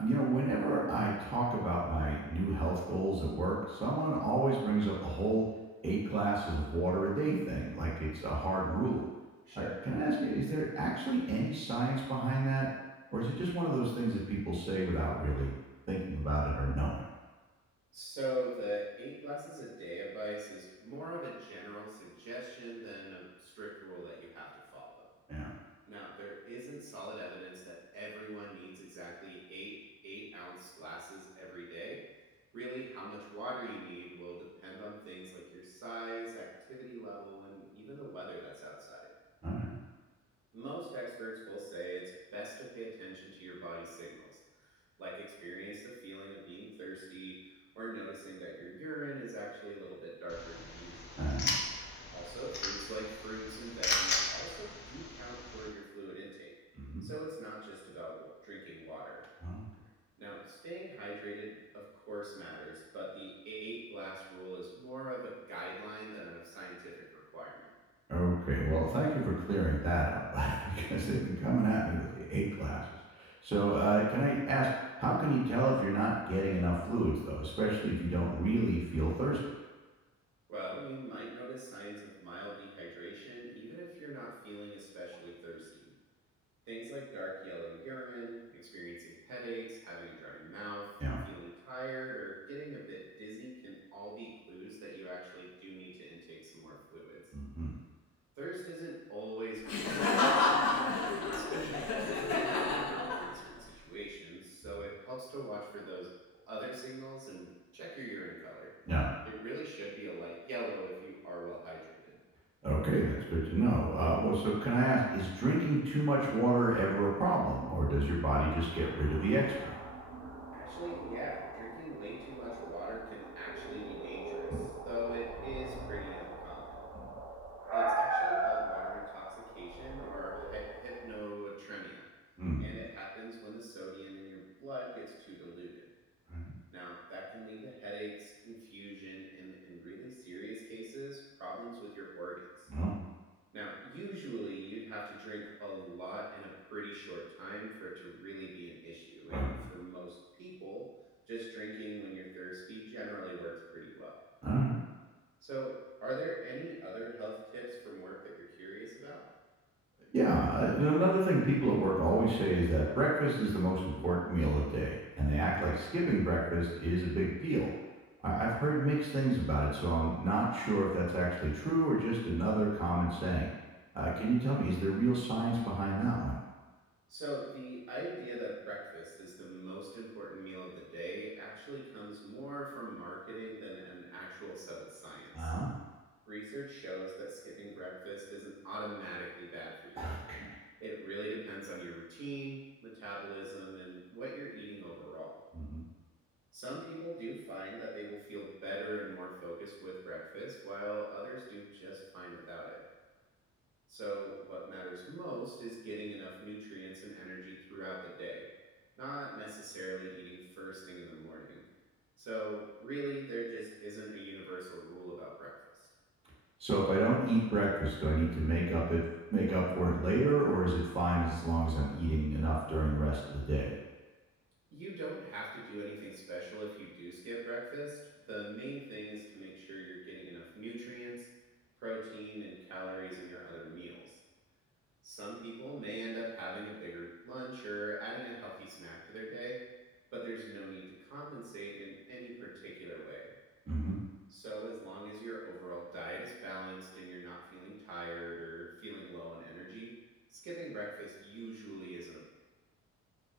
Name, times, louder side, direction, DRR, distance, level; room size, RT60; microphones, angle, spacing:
voice 1, 0.0-5.5 5.8-9.1 9.6-12.7 13.1-15.5 15.9-17.1 25.3-25.5 39.4-39.8 51.2-51.5 56.8-57.1 59.4-59.6 68.1-72.9 73.1-74.7 75.0-79.4 91.0-91.2 97.3-97.7 108.9-109.1 112.6-119.8 124.5-124.6 126.9-127.1 132.4-132.8 136.3-136.6 142.7-142.9 149.3-149.6 154.4-154.8 160.1-167.7 168.2-173.5 173.9-176.3 185.3-185.8 190.0-190.6 195.5-195.8 216.6-219.0 219.3-223.7 243.7-244.0, right 2 dB, 20° right, -6 dB, 0.7 m, -31 dB
voice 2, 9.4-9.8 17.9-25.1 25.9-29.7 30.0-32.0 32.5-39.1 40.5-44.4 44.7-47.4 47.7-51.2 52.1-56.5 57.0-59.2 60.2-67.6 80.5-85.9 86.7-90.9 91.2-97.2 98.4-100.8 101.3-106.1 106.5-108.7 109.2-112.2 120.5-126.8 127.7-132.1 132.6-135.8 136.7-142.7 143.5-150.9 151.3-154.2 155.4-159.2 174.0-174.2 177.1-185.5 186.3-190.2 190.8-195.4 196.5-202.8 203.9-208.4 209.0-211.6 212.2-215.9 224.7-231.3 231.8-234.2 235.0-239.6 240.1-243.3 244.3-249.9 250.3-252.2, right 1 dB, 85° right, -6 dB, 0.9 m, -44 dB
sound 1, 50.3-55.7, left 2 dB, 35° left, 0.4 m, -37 dB
Laughter, 99.7-103.6, left 3 dB, 90° left, 0.5 m, -31 dB
sound 2, 118.6-131.2, right 3 dB, 60° right, 0.5 m, -39 dB
2.5 x 2.1 x 2.6 m, 1.2 s
cardioid pair, 90°, 30 cm